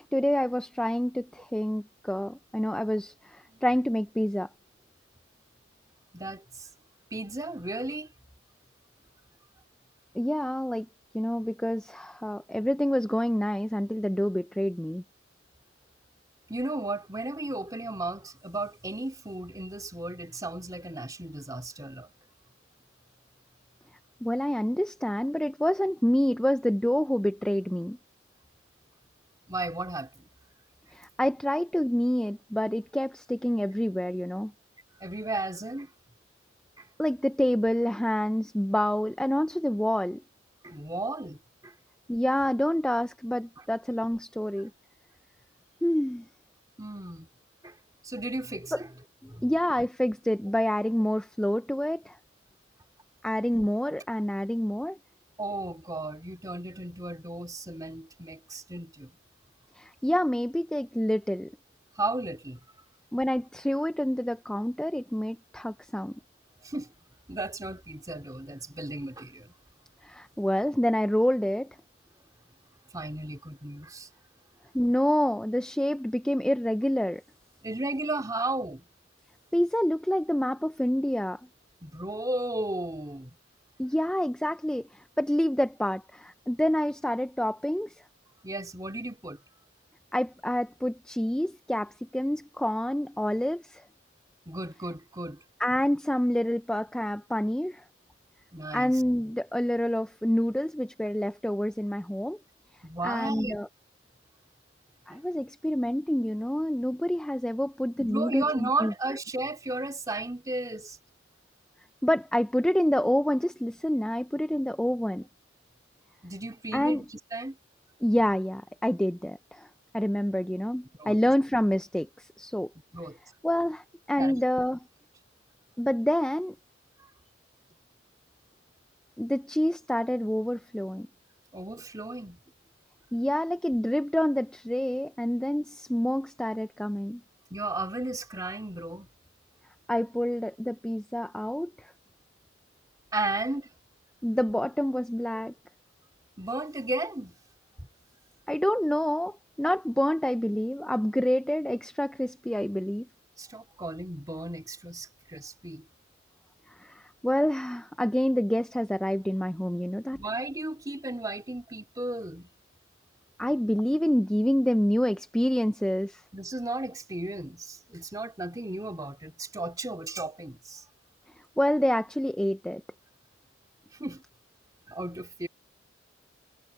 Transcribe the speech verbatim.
Today I was trying to think, uh, you know, I was trying to make pizza. That's pizza? Really? Yeah, like, you know, because uh, everything was going nice until the dough betrayed me. You know what? Whenever you open your mouth about any food in this world, it sounds like a national disaster alert. Well, I understand, but it wasn't me, it was the dough who betrayed me. Why? What happened? I tried to knee it, but it kept sticking everywhere, you know. Everywhere, as in? Like the table, hands, bowl, and also the wall. Wall. Yeah, don't ask, but that's a long story. Hmm. Hmm. So, did you fix it? Yeah, I fixed it by adding more flour to it, adding more and adding more. Oh god, you turned it into a dough cement mix, didn't you? Yeah, maybe like little. How little? When I threw it onto the counter, it made thug sound. That's not pizza dough, that's building material. Well, then I rolled it. Finally, good news. No, the shape became irregular. Irregular how? Pizza looked like the map of India. Bro. Yeah, exactly. But leave that part. Then I started toppings. Yes, what did you put? I, I had put cheese, capsicums, corn, olives, Good, good, good. and some little pa- ka- paneer Nice. and a little of noodles which were leftovers in my home. Why? And uh, I was experimenting, you know. Nobody has ever put the Bro, noodles you're in not a pizza. chef, you're a scientist. But I put it in the oven. Just listen now. I put it in the oven. Did you preheat And this time? yeah, yeah, I did that. I remembered, you know. I Growth. learned from mistakes. So, Growth. well, and Character uh, development. but then the cheese started overflowing. Overflowing. Yeah, like it dripped on the tray and then smoke started coming. Your oven is crying, bro. I pulled the pizza out. And The bottom was black. burnt again. I don't know. Not burnt, I believe. Upgraded, extra crispy, I believe. Stop calling burn extra s- crispy. Well, again, the guest has arrived in my home, you know that? Why do you keep inviting people? I believe in giving them new experiences. This is not experience. It's not nothing new about it. It's torture with toppings. Well, they actually ate it. Out of fear.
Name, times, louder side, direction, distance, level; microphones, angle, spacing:
voice 1, 0.0-4.5 10.1-10.9 11.1-15.0 24.2-28.0 30.9-34.5 37.0-40.2 42.1-44.7 45.8-46.2 48.7-48.8 49.2-52.2 53.2-55.0 59.8-61.5 63.1-66.2 70.0-71.8 74.7-77.2 79.5-81.4 83.8-87.9 90.1-93.8 95.6-97.8 98.7-102.4 103.0-103.7 105.1-108.9 112.0-115.3 116.7-117.0 118.0-119.7 119.9-122.7 123.4-124.8 125.8-126.6 129.2-131.1 133.1-137.2 139.9-141.9 144.2-145.5 148.5-153.1 156.7-160.2 163.4-166.2 171.6-172.8, equal, 5° left, 0.4 m, -27 dB
voice 2, 7.1-8.1 16.5-22.1 29.5-30.1 35.0-35.9 36.8-36.9 40.6-41.7 46.8-47.3 47.6-47.7 48.0-48.9 49.3-49.4 55.4-59.1 62.0-62.6 66.6-66.9 67.3-69.5 72.9-74.1 77.6-78.9 81.8-83.3 88.4-89.4 94.5-95.4 98.5-98.9 102.8-103.6 108.0-111.0 116.2-117.0 117.3-117.6 121.0-121.2 122.9-123.2 124.2-124.4 131.5-132.4 137.5-139.1 143.1-143.7 146.4-147.4 153.4-155.8 160.1-162.5 166.3-170.8 174.0-174.2 174.9-175.5, right 2 dB, 20° right, 2.7 m, -34 dB
head